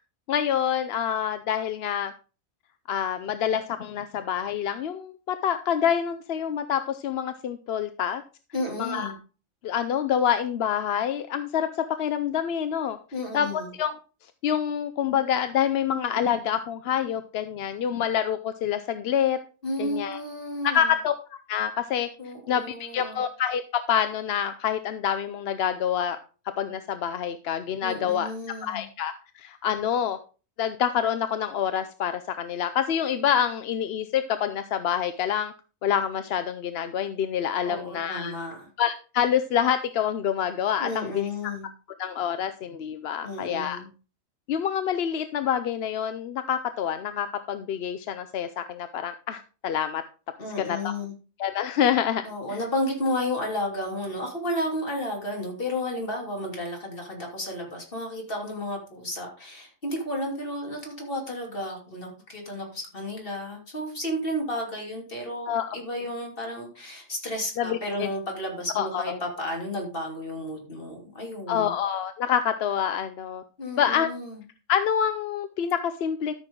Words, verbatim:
Ngayon, ah, dahil nga, ah, madalas akong nasa bahay lang, yung mata kagaya ng sa'yo matapos yung mga simple tasks, mga Mm. ano, gawaing bahay, ang sarap sa pakiramdam, eh, 'no? Tapos Mm. yung yung kumbaga dahil may mga alaga akong hayop, ganyan, yung malaro ko sila saglit, ganyan. Hmm. Nakakatuwa na kasi nabibigyan mo Oo. kahit papaano na kahit ang dami mong nagagawa kapag nasa bahay ka, ginagawa sa bahay Mm. ka, ano, nagkakaroon ako ng oras para sa kanila. Kasi yung iba ang iniisip kapag nasa bahay ka lang, wala kang masyadong ginagawa, hindi nila alam Oo, na tama. pa halos lahat ikaw ang gumagawa at ang bilis ng Mm. takbo ng oras, hindi ba? Kaya Mm. yung mga maliliit na bagay na yun, nakakatuwa, nakakapagbigay siya ng saya sa'kin na parang, "Ah, salamat tapos ko na 'to." Mm. Gano'n. Oo, nabanggit mo nga yung alaga mo 'no, ako wala akong alaga 'no, pero halimbawa maglalakad-lakad ako sa labas, makakita ako ng mga pusa, hindi ko alam pero natutuwa talaga ako, naku-cute-an ako sa kanila. So, simpleng bagay yun pero Oo. iba yung parang stress ka pero Nabibigay nung paglabas mo oo. kahit papaano nagbago yung mood mo, ayun. Oo, nakakatuwa ano. Ba ah, Mm. ano ang pinakasimpleng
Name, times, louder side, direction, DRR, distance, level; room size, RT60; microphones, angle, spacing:
voice 1, 0.3-2.1 2.9-8.2 8.8-9.1 9.6-11.7 12.0-13.0 13.3-13.9 14.4-19.4 19.8-20.2 20.7-21.1 21.5-23.6 23.9-26.2 26.6-28.3 28.6-30.2 30.6-35.5 35.8-38.3 38.8-41.3 42.0-43.8 44.5-50.0 50.6-50.9 51.4-52.2 52.5-52.6 65.5-65.8 67.6-68.1 68.8-69.2 71.5-73.4 73.8-74.1 74.7-76.3, left 9 dB, 60° left, 9 dB, 0.7 m, -27 dB
voice 2, 8.5-9.1 13.1-13.7 19.6-20.9 22.2-23.2 27.8-28.9 37.6-38.7 40.8-41.7 43.2-43.9 50.4-51.1 52.2-71.7 73.6-74.4, left 1 dB, 45° left, 0 dB, 3.1 m, -32 dB
13.0 x 6.1 x 3.8 m, 0.35 s
omnidirectional pair, 1.3 m